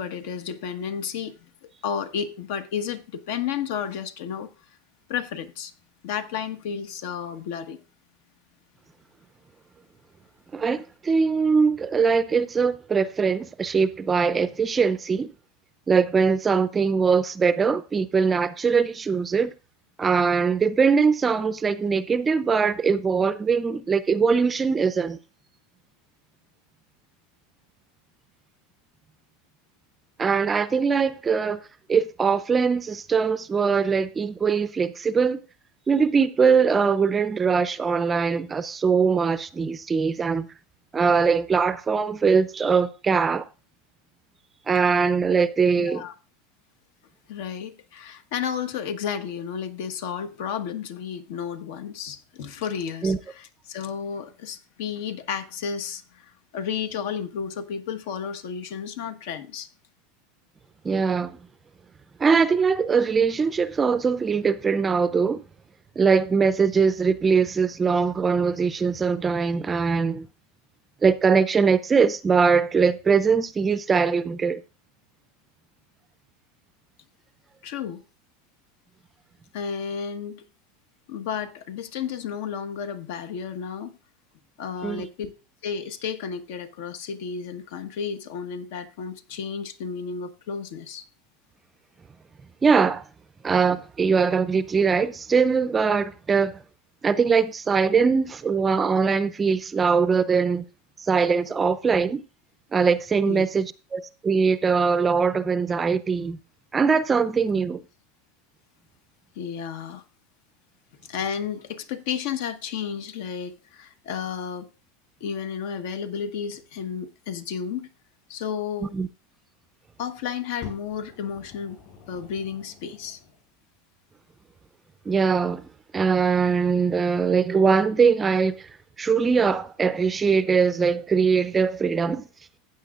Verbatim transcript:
but it is dependency, or it, but is it dependence or just you know preference? That line feels uh, blurry. I think like it's a preference shaped by efficiency. Like when something works better, people naturally choose it. And dependence sounds like negative, but evolving, like evolution isn't. And I think like uh, if offline systems were like equally flexible, maybe people uh, wouldn't rush online uh, so much these days. And uh, like platform fills a gap, and like they Right. And also, exactly, you know, like they solve problems we ignored once for years. So, speed, access, reach all improved. So, people follow solutions, not trends. yeah. And I think like uh, relationships also feel different now though. Like messages replaces long conversations sometime, and like connection exists, but like presence feels diluted. True. And, but distance is no longer a barrier now. Uh, Mm. like people stay, stay connected across cities and countries. Online platforms change the meaning of closeness. Yeah, uh, you are completely right still, but uh, I think like silence uh, online feels louder than silence offline. Uh, like send messages create a lot of anxiety, and that's something new. Yeah. And expectations have changed, like uh, even you know availability is um, assumed. So offline had more emotional uh, breathing space. Yeah, and uh, like one thing I truly ap- appreciate is like creative freedom.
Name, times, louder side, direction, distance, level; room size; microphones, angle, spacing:
voice 1, 0.0-1.3 1.8-4.5 5.1-5.7 6.0-7.8 45.8-46.1 47.3-56.0 56.5-59.7 77.6-78.0 79.5-80.4 81.1-83.9 84.6-85.3 85.6-91.1 103.3-103.5 109.4-110.0 111.1-114.7 115.2-117.8 118.3-118.9 120.0-121.8 122.1-123.2, left 7 dB, 70° left, 1.2 m, -32 dB
voice 2, 10.5-15.3 15.9-19.5 20.0-25.2 30.2-31.6 31.9-35.4 35.9-40.5 40.9-43.5 44.7-46.0 53.0-53.2 60.8-61.4 62.2-65.4 66.0-70.3 71.0-74.6 84.8-85.1 92.6-93.0 93.4-96.6 97.0-100.7 101.1-102.2 102.7-106.4 106.7-107.8 118.8-119.1 125.1-125.6 125.9-128.7 129.0-132.2, right 5 dB, 15° right, 0.5 m, -22 dB
Fire, 120.6-123.4 124.2-124.3, left 6 dB, 50° left, 5.9 m, -46 dB
15.0 x 8.6 x 2.4 m
supercardioid pair, 145°, 0 cm